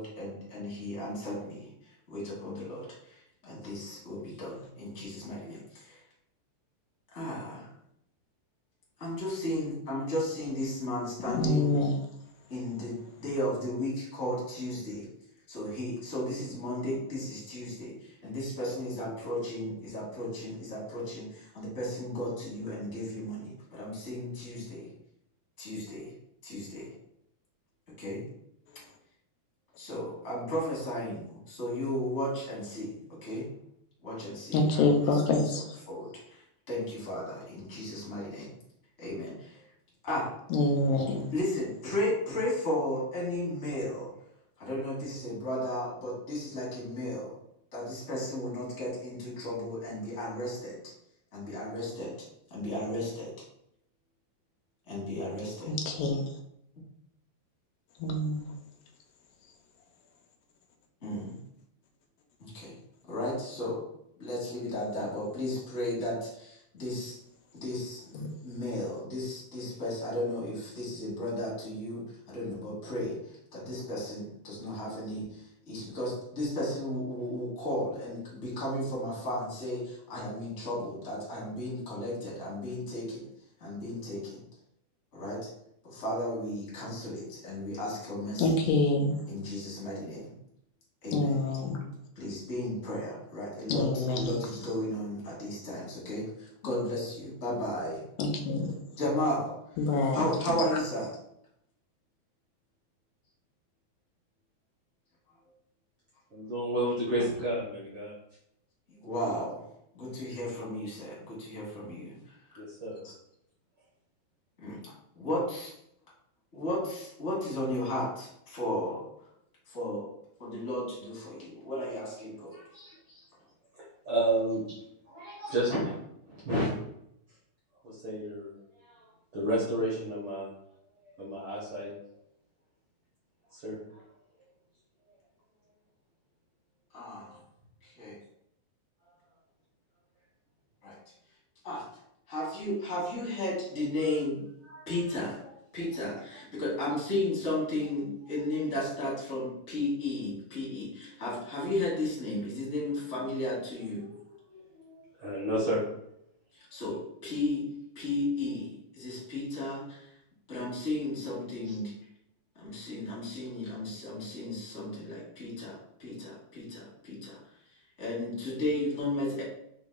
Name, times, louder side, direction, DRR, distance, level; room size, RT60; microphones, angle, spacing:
voice 1, 0.0-1.7 2.1-6.0 7.1-7.7 9.0-11.8 12.5-15.1 15.5-24.9 25.6-26.1 26.4-26.9 28.0-28.2 29.8-33.5 34.0-35.4 35.9-38.6 39.0-39.6 40.0-40.3 41.1-44.1 44.6-47.4 47.7-50.9 51.3-52.1 52.5-53.3 54.9-55.7 61.0-61.4 62.4-62.8 63.1-63.8 64.2-67.2 67.5-73.2 73.5-83.3 83.6-84.4 85.1-85.5 85.8-88.6 89.3-90.3 91.0-91.4 92.1-98.0 99.0-99.6 100.1-101.1 108.9-109.6 109.9-112.3 113.0-113.1 114.6-115.7 116.5-119.0 119.7-120.1 120.4-122.5 123.1-123.2 136.9-137.4 137.8-138.2 140.8-141.0 141.6-141.8 142.3-144.4 144.9-145.4 145.7-154.1 156.7-157.7 157.9-160.1 160.5-161.9 162.5-167.4 168.0-169.4, left 1 dB, 60° left, -6 dB, 0.7 m, -34 dB
voice 2, 11.3-12.0 34.5-35.6 40.5-41.2 55.7-56.2 58.0-58.5 68.1-68.3 88.4-89.1 91.1-91.8 93.7-94.3 98.2-98.7 99.8-100.2 100.5-100.6, left 2 dB, 80° left, 3 dB, 2.2 m, -26 dB
voice 3, 106.3-108.1 112.6-113.0 122.5-122.9 123.7-124.8 125.1-126.0 126.3-126.8 127.8-128.5 129.3-130.5 131.2-131.9 133.5-133.8 144.7-144.9 154.0-154.1 154.5-155.9 161.6-161.7, right 1 dB, 80° right, -7 dB, 1.1 m, -31 dB
5.1 x 3.9 x 2.3 m, 0.76 s
omnidirectional pair, 4.1 m